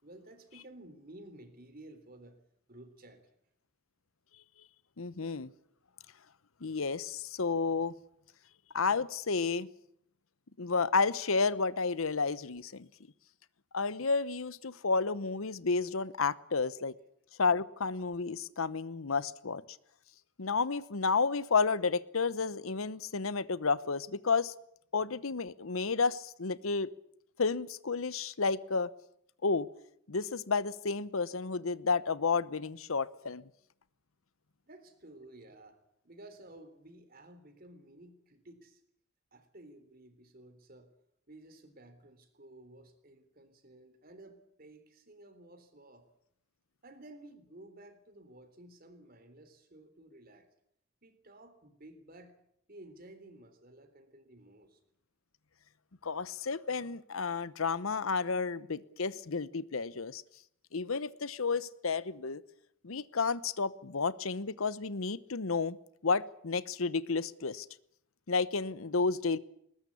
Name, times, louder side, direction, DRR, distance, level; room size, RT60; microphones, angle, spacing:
voice 1, 0.0-2.4 2.7-3.2 34.7-35.8 36.0-38.8 39.3-40.9 41.3-46.1 46.8-50.5 51.0-52.3 52.7-54.8, right 1 dB, 45° right, 10 dB, 3.5 m, -54 dB
voice 2, 5.0-5.5 6.6-7.9 8.7-9.7 10.6-12.9 13.7-16.9 17.4-19.6 20.4-24.5 24.9-26.9 27.4-28.9 29.4-29.7 30.1-33.4 56.0-60.2 60.7-62.4 62.8-65.8 66.0-67.7 68.3-69.4, left 4 dB, 85° left, 17 dB, 0.9 m, -31 dB
20.5 x 20.0 x 8.5 m, 0.72 s
head